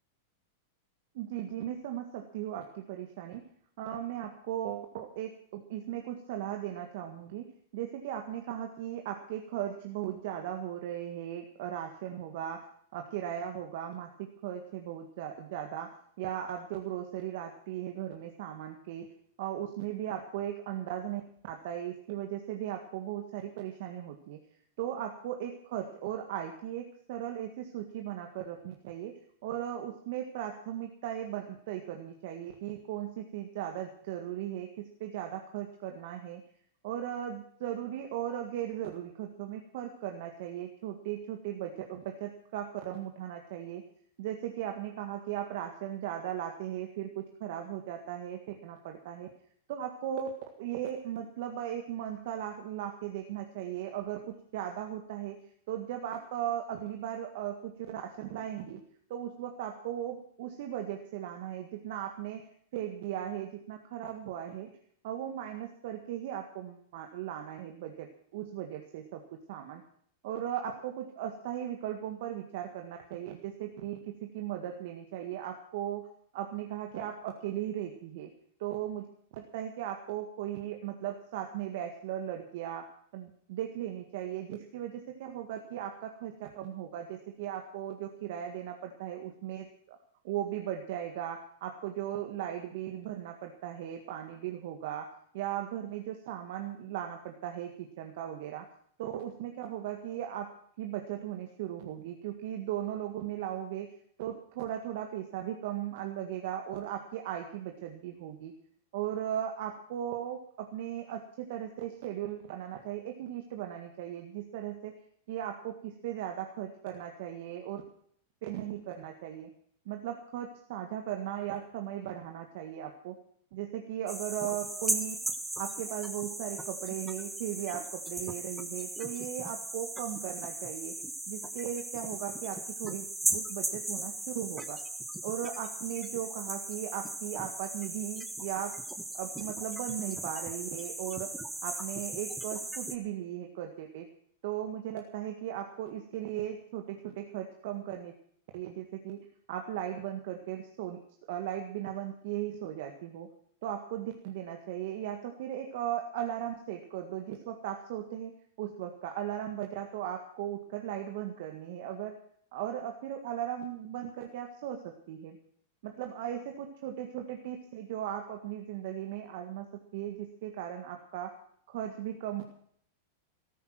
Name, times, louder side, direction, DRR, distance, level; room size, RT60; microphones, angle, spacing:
voice 1, 1.2-3.4 3.8-7.5 7.7-12.6 12.9-15.9 16.2-19.1 19.4-24.4 24.8-29.1 29.4-36.4 36.8-43.8 44.2-49.3 49.7-50.3 50.6-55.4 55.7-58.8 59.1-62.4 62.7-64.7 65.0-69.2 69.5-69.8 70.2-76.1 76.3-78.3 78.6-79.1 79.3-82.9 83.1-90.0 90.2-95.1 95.3-98.7 99.0-100.5 100.8-103.9 104.2-108.5 108.9-115.0 115.3-117.8 118.4-119.5 119.9-123.2 123.5-125.2 125.6-130.9 131.3-133.0 133.3-134.8 135.2-138.7 139.1-141.3 141.6-144.1 144.4-148.1 148.5-149.2 149.5-151.0 151.3-153.3 153.6-158.3 158.6-162.2 162.5-165.4 165.8-169.7 169.9-171.3 171.7-172.4, right 11 dB, 65° right, 4 dB, 1.8 m, -37 dB
sound 1, 124.1-143.0, right 2 dB, 5° right, 1.5 m, -37 dB
14.0 x 13.5 x 6.1 m, 0.62 s
hypercardioid pair, 115°, 0 cm